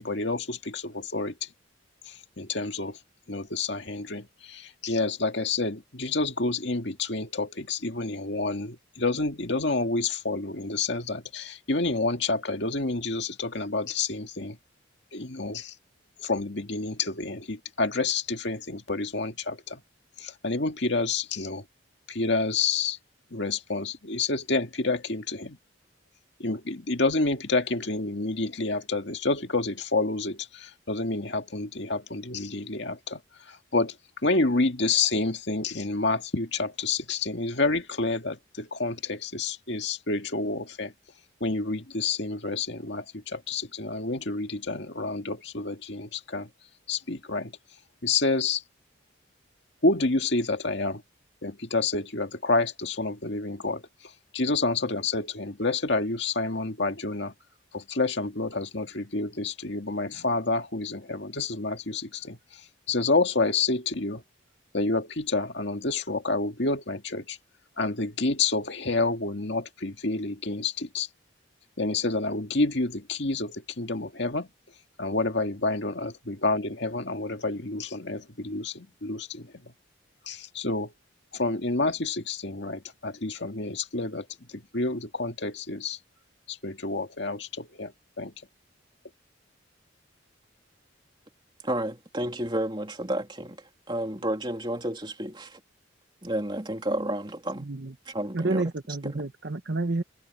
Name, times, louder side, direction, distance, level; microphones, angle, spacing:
voice 1, 0.0-1.5 2.0-3.0 3.3-14.6 15.1-15.8 16.2-19.8 20.2-21.6 22.1-23.0 23.3-25.6 26.4-34.0 34.2-40.9 41.4-46.5 46.9-47.5 48.0-48.6 49.8-51.0 51.4-57.3 57.7-64.2 64.7-67.4 67.8-71.1 71.8-74.5 75.0-79.7 80.2-80.9 81.3-86.0 86.5-88.3, left 3 dB, 60° left, 2.2 m, -29 dB
voice 2, 91.6-95.6 96.2-97.7 98.0-98.7 99.0-99.2, right 1 dB, 25° right, 3.1 m, -31 dB
voice 3, 97.6-97.9 98.3-100.0, right 2 dB, 55° right, 1.0 m, -29 dB
head